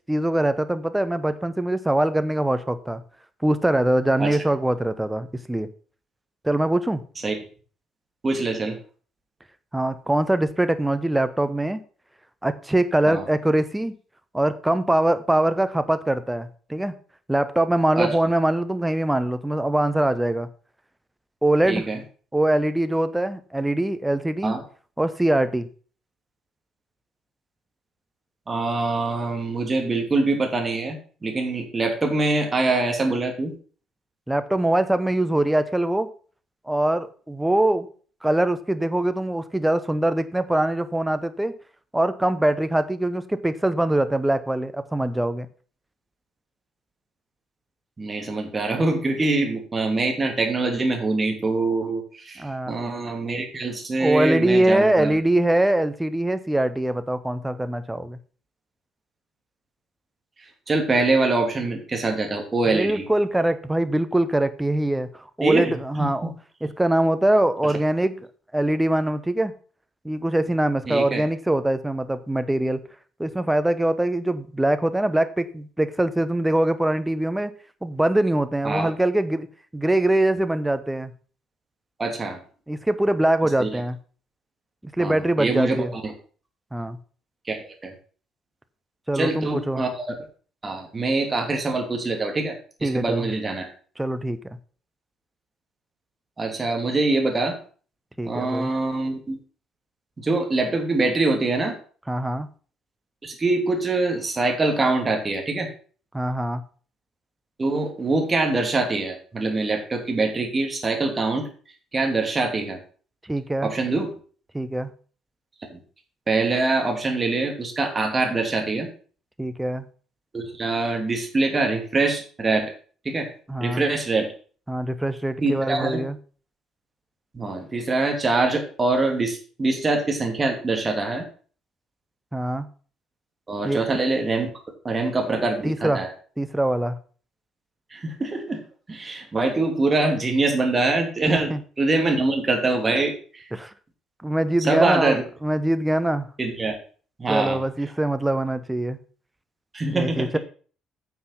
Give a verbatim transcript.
चीज़ों का रहता था। पता है मैं बचपन से, मुझे सवाल करने का बहुत शौक था, पूछता रहता था, जानने का अच्छा। शौक बहुत रहता था इसलिए। चल मैं पूछूं। सही। पूछ ले चल। हाँ, कौन सा डिस्प्ले टेक्नोलॉजी लैपटॉप में अच्छे कलर हाँ। एक्यूरेसी और कम पावर पावर का खपत करता है, ठीक है। लैपटॉप में मान लो, अच्छा। फ़ोन में मान लो, तुम कहीं भी मान लो, तुम्हें अब आंसर आ जाएगा। ओलेड, ठीक है। ओ एल ई डी जो होता है, L E D, L C D हाँ। और सी आर टी। आ, मुझे बिल्कुल भी पता नहीं है, लेकिन लैपटॉप में आया है ऐसा बोला है तू। लैपटॉप मोबाइल सब में यूज़ हो रही है आजकल वो। और वो कलर उसके देखोगे तुम, उसकी ज़्यादा सुंदर दिखते हैं पुराने जो फ़ोन आते थे। और कम बैटरी खाती, क्योंकि उसके पिक्सल्स बंद हो जाते हैं ब्लैक वाले, अब समझ जाओगे। नहीं समझ पा रहा हूँ क्योंकि अ, मैं इतना टेक्नोलॉजी में हूँ नहीं तो। अ, मेरे ख्याल से ओ एल ई डी मैं है, जाऊंगा। एल ई डी है, एल सी डी है, सी आर टी है, बताओ कौन सा करना चाहोगे। चल पहले वाला ऑप्शन के साथ जाता हूँ, ओ एल ई डी। बिल्कुल करेक्ट भाई, बिल्कुल करेक्ट, यही है। ठीक ओलेड, हाँ। है। इसका नाम होता है अच्छा। Organic L E D one, ठीक है। ये कुछ ऐसी नाम है इसका, ठीक है। ऑर्गेनिक से होता है इसमें, मतलब मटेरियल। तो इसमें फ़ायदा क्या होता है कि जो ब्लैक होता है ना, ब्लैक पिक्सल से तुम देखोगे पुरानी टीवियों में, वो बंद नहीं होते हैं, वो हाँ। हल्के हल्के ग्रे ग्रे जैसे बन जाते हैं। अच्छा। इसके पूरे ब्लैक हो सही जाते है। हैं, इसलिए हाँ बैटरी बच ये मुझे जाती है। पता नहीं। हाँ। क्या बात है। चलो चल तुम तो पूछो। अ, हाँ मैं एक आखिरी सवाल पूछ लेता हूँ, ठीक है। ठीक इसके है बाद चलो। मुझे जाना है। चलो ठीक है। अच्छा मुझे ये बता। ठीक है भाई। अम, जो लैपटॉप की बैटरी होती है ना, हाँ हाँ। उसकी कुछ साइकिल काउंट आती है, ठीक है। हाँ हाँ। तो वो क्या दर्शाती है, मतलब मैं लैपटॉप की बैटरी की साइकिल काउंट क्या दर्शाती है। ठीक है। ऑप्शन दो। ठीक है। पहला ऑप्शन ले ले, उसका आकार दर्शाती है। ठीक है। दूसरा डिस्प्ले का रिफ्रेश रेट, ठीक है। हाँ रिफ्रेश रेट। हाँ, रिफ्रेश रेट के बारे तीसरा में है, बताइए। हाँ तीसरा है चार्ज और डिस, डिस्चार्ज की संख्या दर्शाता है। हाँ। और ये चौथा ले ले, रैम रैम का प्रकार तीसरा, दिखाता है। तीसरा वाला। भाई तू पूरा जीनियस बंदा है, तेरा- तुझे मैं नमन करता हूँ भाई। मैं जीत सब गया ना, आता है। अब मैं जीत गया ना। ठीक है। चलो बस हाँ। इससे मतलब होना चाहिए। देखिए।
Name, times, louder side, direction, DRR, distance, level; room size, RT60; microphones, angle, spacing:
voice 1, 0.1-3.0 3.4-5.7 6.4-7.0 9.7-11.8 12.4-13.9 14.3-16.9 17.3-20.5 21.4-21.9 22.3-24.5 25.0-25.7 34.3-36.1 36.7-37.9 38.2-41.5 41.9-45.5 52.4-52.8 54.0-58.2 62.7-66.3 66.6-68.3 68.5-69.5 70.0-72.8 73.2-77.5 77.8-79.5 79.7-81.1 82.7-84.0 85.0-85.9 86.7-87.0 89.1-89.8 92.8-93.3 94.0-94.6 98.2-98.7 102.1-102.5 106.1-106.6 113.3-113.7 114.5-114.9 119.4-119.9 123.5-123.8 124.7-126.2 132.3-132.7 133.6-133.8 135.3-136.0 136.4-137.0 141.5-141.6 143.5-143.7 144.2-146.3 147.3-149.0 149.9-150.4, right 1 dB, 10° right, 11 dB, 0.9 m, -23 dB
voice 2, 8.2-8.8 13.1-13.2 18.0-18.1 21.7-22.0 24.4-24.6 28.5-33.5 48.0-55.1 60.7-63.0 65.4-66.3 70.9-71.2 78.6-78.9 82.0-82.4 83.6-83.7 85.0-86.1 87.5-87.6 87.8-87.9 89.1-90.1 90.6-93.7 96.4-97.6 98.2-99.4 100.2-101.8 103.2-105.7 107.6-111.5 111.9-112.8 113.6-114.1 115.7-115.8 116.3-118.9 120.3-122.7 123.0-123.3 123.6-124.3 125.4-126.0 127.3-131.2 133.5-134.5 134.8-136.1 137.9-138.6 138.9-143.4 144.7-145.2 146.4-146.8 147.2-147.6 149.7-150.3, right 3 dB, 25° right, 3 dB, 2.7 m, -24 dB
9.6 x 6.0 x 5.7 m, 0.42 s
figure-of-eight pair, 50°, 0 cm